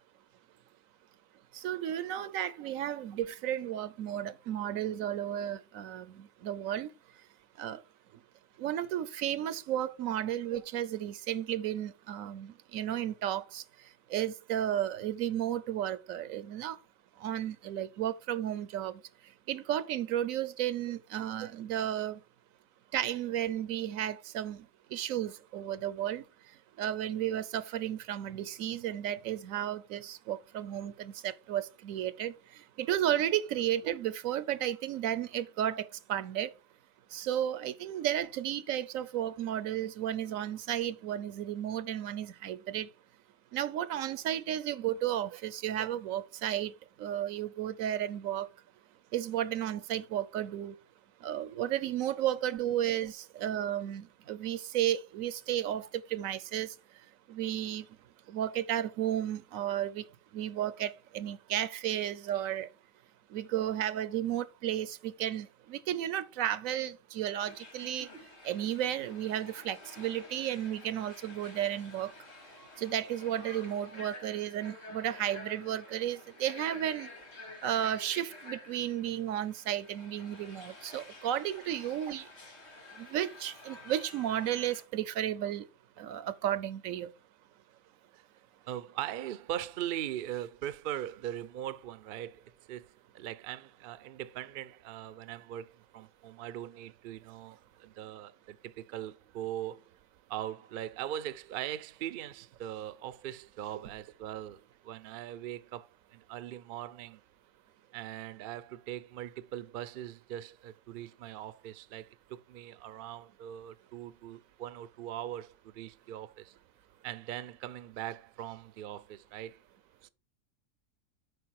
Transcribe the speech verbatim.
So, do you know that we have different work mod- models all over um, the world? Uh, One of the famous work model which has recently been, um, you know, in talks is the remote worker. You know, on like work from home jobs. It got introduced in uh, the time when we had some issues over the world, uh, when we were suffering from a disease, and that is how this work from home concept was created. It was already created before, but I think then it got expanded. So I think there are three types of work models: one is on site, one is remote, and one is hybrid. Now, what on site is, you go to office, you have a work site, uh, you go there and work, is what an on site worker do. Uh, what a remote worker do is, um, we say we stay off the premises, we work at our home, or we, we work at any cafes, or we go have a remote place. We can we can you know travel geologically anywhere. We have the flexibility, and we can also go there and work. So that is what a remote worker is. And what a hybrid worker is, they have an uh, shift between being on site and being remote. So according to you, which which model is preferable, uh, according to you? Uh, I personally uh, prefer the remote one, right? It's it's like I'm uh, independent uh, when I'm working from home. I don't need to, you know, the the typical go out. Like I was, ex- I experienced the office job as well. When I wake up in early morning and I have to take multiple buses just uh, to reach my office. Like it took me around uh, two to one or two hours to reach the office, and then coming back from the office, right?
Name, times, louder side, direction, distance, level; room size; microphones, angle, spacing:
voice 1, 1.5-6.9 7.6-7.8 8.6-13.6 14.1-16.8 17.2-19.0 19.5-22.2 22.9-24.6 24.9-26.2 26.8-32.3 32.8-36.5 37.1-42.9 43.5-46.7 47.0-48.5 49.1-50.7 51.2-56.7 57.3-57.9 58.3-60.0 60.3-62.7 63.3-68.1 68.4-72.1 72.8-77.1 77.6-82.3 83.0-85.6 86.0-87.1, right 11 dB, 85° right, 1.1 m, -33 dB
sound 1, 67.5-84.8, left 2 dB, 55° left, 2.4 m, -50 dB
voice 2, 88.7-99.8 100.3-107.2 107.9-116.5 117.0-119.6 120.0-120.1, right 12 dB, 60° right, 0.6 m, -41 dB
7.8 x 5.0 x 4.7 m
omnidirectional pair, 1.4 m